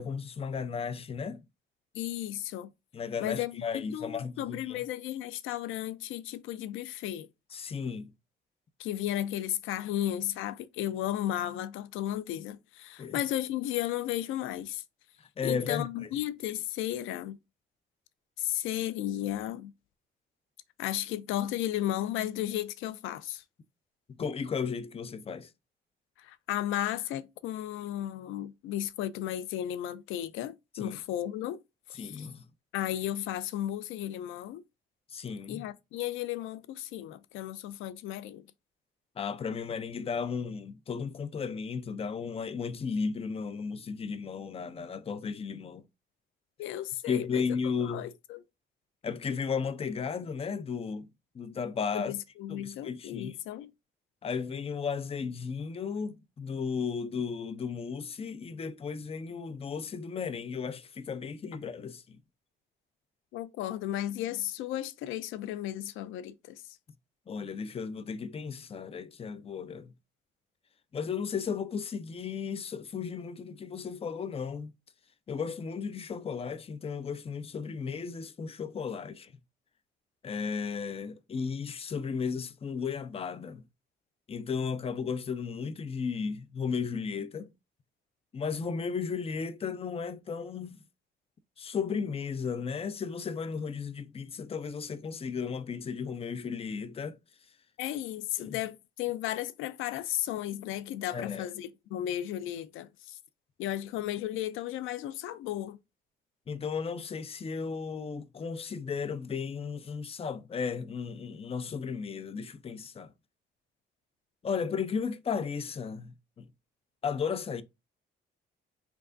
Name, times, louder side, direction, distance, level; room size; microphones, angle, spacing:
voice 1, 0.0-1.4 2.9-4.8 7.5-8.1 13.0-13.2 15.4-16.1 24.1-25.5 30.7-31.0 32.0-32.4 35.1-35.6 39.2-45.8 47.0-48.1 49.0-51.1 51.3-52.1 52.5-53.4 54.2-62.2 67.3-69.9 70.9-74.7 75.3-79.3 80.2-83.6 84.3-87.5 88.3-90.8 91.6-97.2 98.4-98.6 101.1-101.5 106.5-113.1 114.4-116.5 117.0-117.6, left 6 dB, 30° left, 0.5 m, -35 dB
voice 2, 1.9-2.7 3.2-7.3 8.8-14.8 15.4-17.4 18.4-19.7 20.8-23.4 26.2-31.6 31.9-32.3 32.7-34.6 35.5-38.5 46.6-47.4 47.8-48.4 51.9-53.7 63.3-66.6 97.8-103.2 103.6-105.8, left 12 dB, 90° left, 0.4 m, -34 dB
4.6 x 3.3 x 2.5 m
cardioid pair, 90°, 20 cm